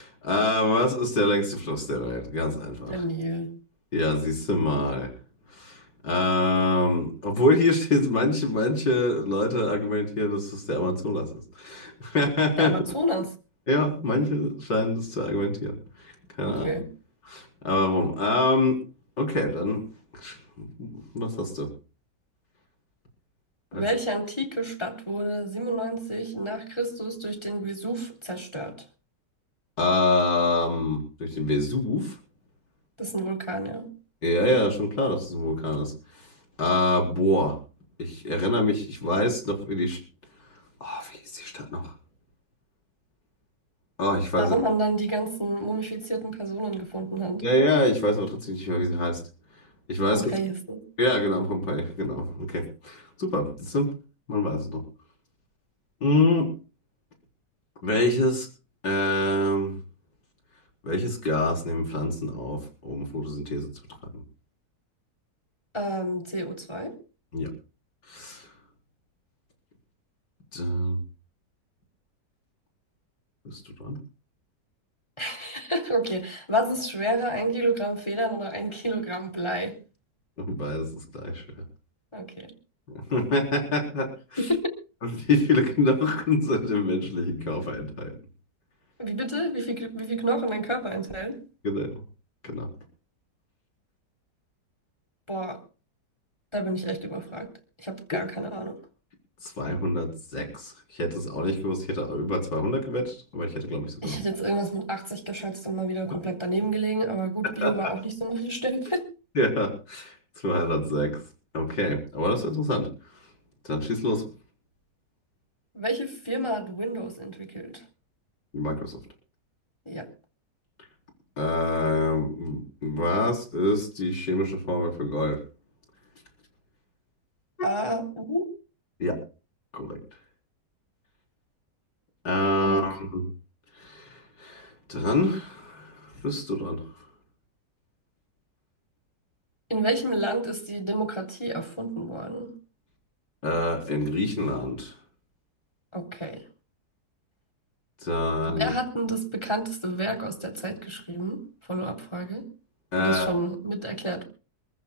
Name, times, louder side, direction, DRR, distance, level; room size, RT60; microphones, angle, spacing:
voice 1, 0.0-2.9 3.9-5.1 5.6-13.0 13.7-16.1 16.4-16.7 17.3-18.8 19.2-19.8 20.2-21.7 23.7-23.8 29.8-32.2 34.2-35.9 36.6-37.6 38.0-40.0 40.8-41.9 44.0-44.6 47.4-49.2 49.9-50.2 51.0-53.9 54.3-54.8 56.0-56.5 57.8-58.5 58.8-59.8 60.8-63.7 64.1-64.2 67.3-67.5 68.1-68.5 70.5-71.0 73.4-74.0 80.4-80.9 81.1-81.4 83.1-84.4 85.0-88.1 91.6-91.9 92.4-92.7 98.1-98.2 99.4-104.2 107.6-107.9 109.3-110.1 110.4-111.2 111.5-112.9 113.6-114.3 118.5-118.9 121.4-125.4 127.6-127.7 129.0-129.2 129.7-130.0 132.2-133.2 133.8-136.8 143.4-144.9 148.0-148.7 152.9-153.3, left 1 dB, 85° left, 1 dB, 5.0 m, -26 dB
voice 2, 2.9-3.5 12.6-13.3 16.5-16.9 23.7-28.7 33.0-33.9 44.4-47.4 50.1-50.8 65.7-67.0 75.2-79.7 82.1-82.5 84.4-84.7 89.0-91.4 95.3-95.6 96.5-97.5 97.8-98.8 104.0-109.1 115.7-117.8 119.9-120.1 127.6-128.5 132.6-132.8 139.7-142.5 145.9-146.4 148.5-151.4 151.7-152.4 153.0-154.2, right 1 dB, 15° left, 5 dB, 3.7 m, -29 dB
27.0 x 14.5 x 2.3 m, 0.34 s
omnidirectional pair, 1.9 m